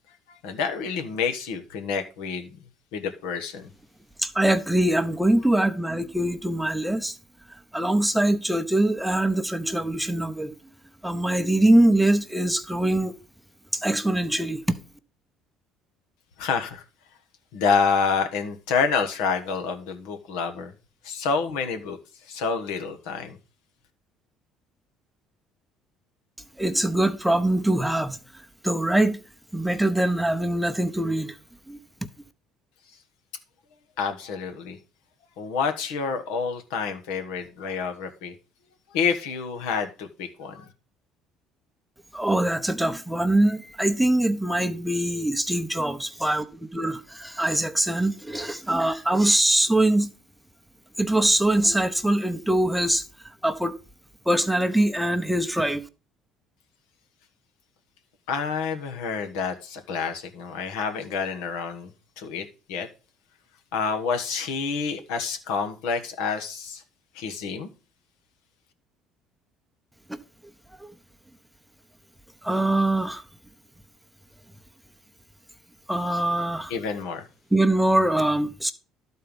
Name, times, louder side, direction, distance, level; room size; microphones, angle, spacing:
voice 1, 0.3-2.5 2.9-3.7 16.4-16.8 17.5-20.7 21.0-22.0 22.3-23.4 34.0-34.8 35.4-38.3 38.9-40.7 58.3-61.9 62.2-62.9 63.7-66.8 67.1-67.7 76.7-77.2, left 5 dB, 85° left, 1.3 m, -28 dB
voice 2, 4.2-7.2 7.7-10.5 11.0-13.2 13.7-14.8 26.6-28.2 28.6-29.2 29.5-31.4 31.7-31.8 42.1-50.1 51.0-53.7 54.3-55.8 70.1-70.2 70.8-70.9 72.4-73.2 75.9-76.7 77.5-78.7, right 1 dB, 5° right, 0.8 m, -23 dB
11.5 x 4.4 x 5.3 m
supercardioid pair, 90°, 0 cm